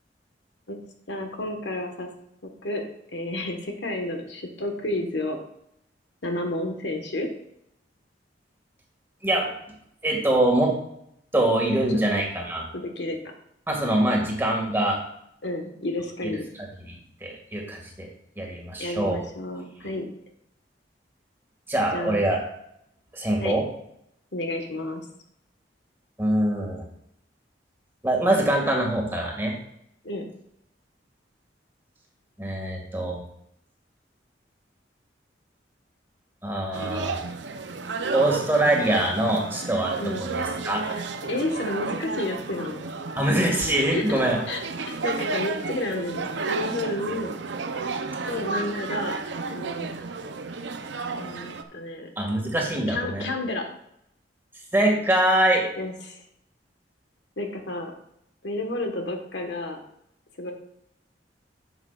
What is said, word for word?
そしたら今回は早速、えー、世界の首都クイズをなな問選手。いや、えっと、もっといるんじゃないかな。できるか。まあ、その、まあ、時間が、うん、許す限りっていう感じでやりましょう。やりましょう。はい。じゃあ、俺が先行、はい、お願いします。うん。ま、まず簡単な方からね。うん。えっと、あオーストラリアの首都はどこですか？えー、それ難しいやつなの？あ、難しい？ごめん。なんかみっつぐらいあるんですか？あ、難しいんだこれ。キャンベラ。正解。よし。なんかさ、メルボルンとどっかがすごい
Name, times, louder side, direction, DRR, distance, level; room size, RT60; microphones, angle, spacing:
voice 1, 0.7-2.1 2.4-2.8 3.1-5.4 6.2-7.3 11.7-12.0 12.7-13.2 14.1-14.3 15.4-16.5 18.8-20.1 21.9-22.2 23.4-23.6 24.3-25.0 30.0-30.3 40.0-40.3 40.8-41.0 41.3-42.8 43.9-44.2 44.5-44.6 44.9-47.3 48.2-49.2 49.5-49.9 51.1-52.1 52.9-53.6 55.8-56.2 57.4-57.9 58.4-59.8 60.4-60.5, left 1 dB, 80° left, 4 dB, 1.4 m, -31 dB
voice 2, 10.0-10.7 11.3-12.7 13.7-15.0 16.6-16.9 17.2-18.1 18.4-19.2 21.7-22.4 23.1-23.6 26.2-26.8 28.0-29.5 32.4-33.2 36.4-37.2 38.1-40.8 43.2-44.4 52.2-53.3 54.7-55.7, right 1 dB, 10° right, -1 dB, 2.0 m, -24 dB
sound 1, 36.7-51.6, right 4 dB, 80° right, 0.7 m, -32 dB
11.0 x 7.2 x 2.4 m, 0.75 s
head